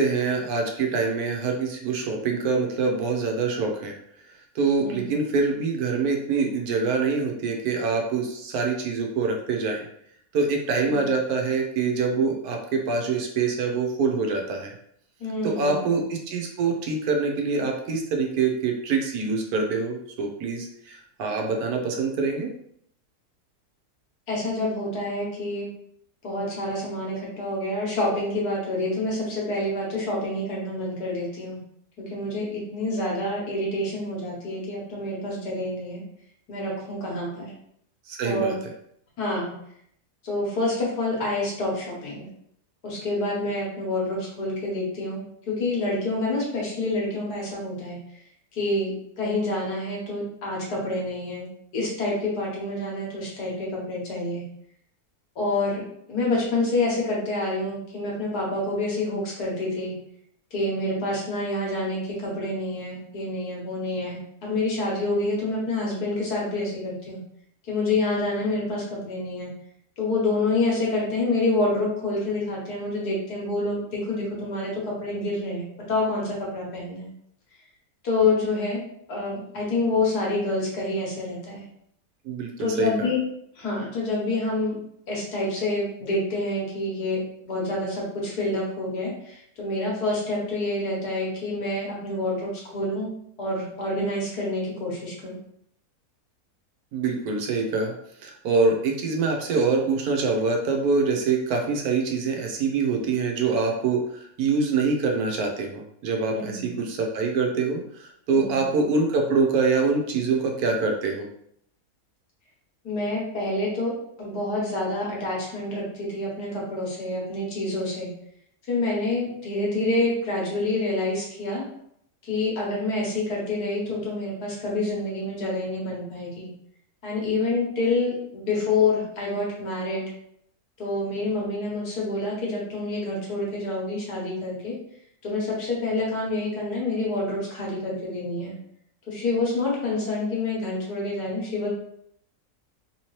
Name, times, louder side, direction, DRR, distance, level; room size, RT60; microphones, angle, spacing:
voice 1, 0.0-3.9 4.5-9.9 10.3-14.7 15.4-22.5 38.1-38.5 82.2-83.1 96.9-97.9 98.2-111.3, right 4 dB, 80° right, 1 dB, 1.2 m, -25 dB
voice 2, 4.8-5.1 10.9-11.1 15.2-16.0 24.3-25.7 26.2-31.6 32.1-36.0 36.5-37.5 38.3-38.5 39.2-39.5 40.2-42.3 42.8-48.2 48.5-54.4 55.4-55.8 56.1-59.9 60.5-67.2 67.7-69.5 70.0-77.1 78.0-78.8 79.1-81.6 82.6-83.2 83.6-84.8 85.1-93.1 93.4-95.4 106.3-106.7 108.3-108.7 112.8-118.1 118.7-121.6 122.2-126.5 127.0-130.0 130.8-134.8 135.2-138.6 139.1-141.7, left 2 dB, 80° left, -3 dB, 1.7 m, -27 dB
3.6 x 2.8 x 3.1 m, 0.70 s
omnidirectional pair, 1.6 m